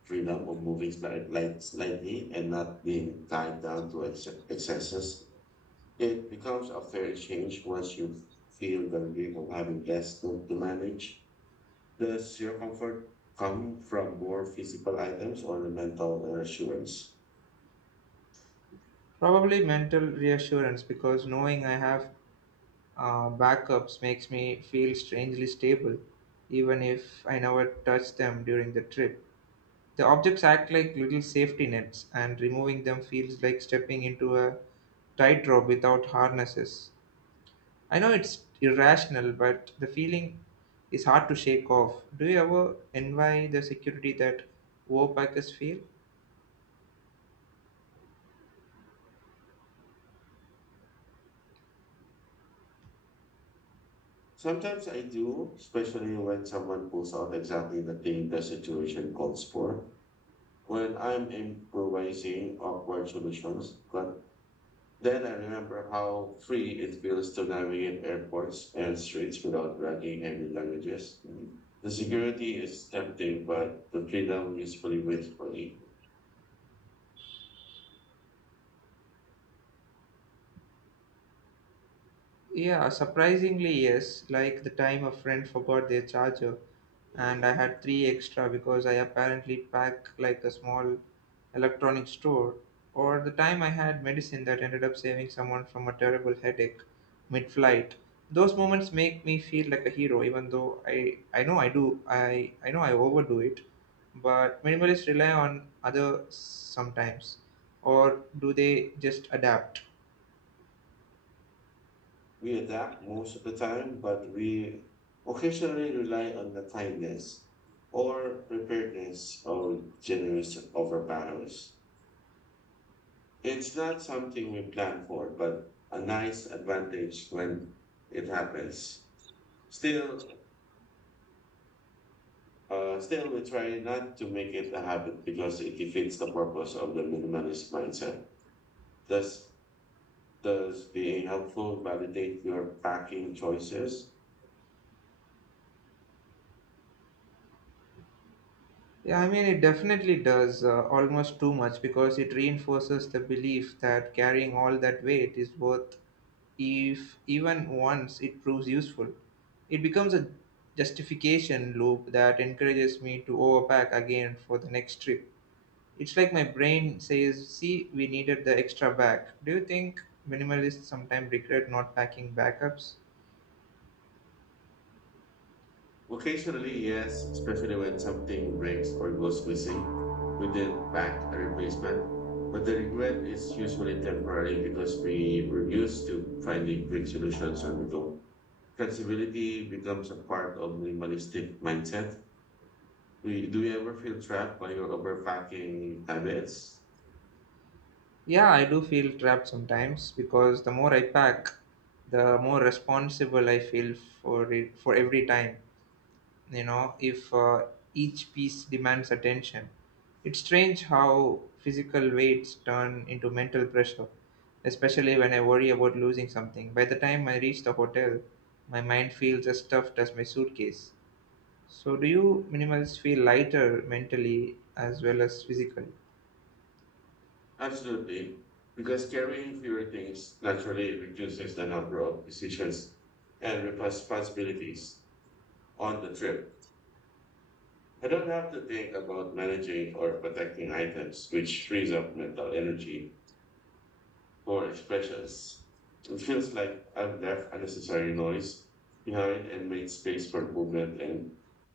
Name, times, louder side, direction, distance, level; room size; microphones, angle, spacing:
voice 1, 0.1-5.2 6.0-8.1 8.6-11.1 12.0-13.0 13.4-17.1 54.4-59.8 60.6-64.2 65.0-71.5 71.8-75.7 112.4-114.8 115.2-117.4 117.9-121.7 123.4-125.6 125.9-127.6 128.1-129.0 129.7-130.4 132.7-138.2 139.1-139.5 140.4-144.0 176.1-179.9 180.4-182.0 182.5-188.1 188.8-192.1 193.2-196.8 227.6-228.4 228.8-232.9 233.4-234.9 235.8-236.4 238.0-243.0 244.5-245.6 246.0-248.6 249.1-251.2, equal, ahead, 2.3 m, -34 dB
voice 2, 19.2-22.1 23.0-26.0 26.5-29.2 30.0-34.7 35.2-36.9 37.9-40.4 40.9-44.4 44.9-45.8 77.2-77.5 82.5-86.6 87.1-91.0 91.5-92.6 92.9-96.7 97.3-97.9 98.3-103.6 104.1-107.4 107.8-109.8 149.0-156.0 156.6-159.1 159.7-160.3 160.8-165.2 166.0-169.9 170.3-172.9 198.3-201.6 202.1-205.6 206.5-209.7 210.2-214.1 214.6-218.2 218.7-220.9 221.7-225.9, right 7 dB, 85° right, 0.4 m, -27 dB
sound 1, 176.3-187.9, right 4 dB, 55° right, 0.8 m, -35 dB
12.0 x 9.5 x 3.0 m
head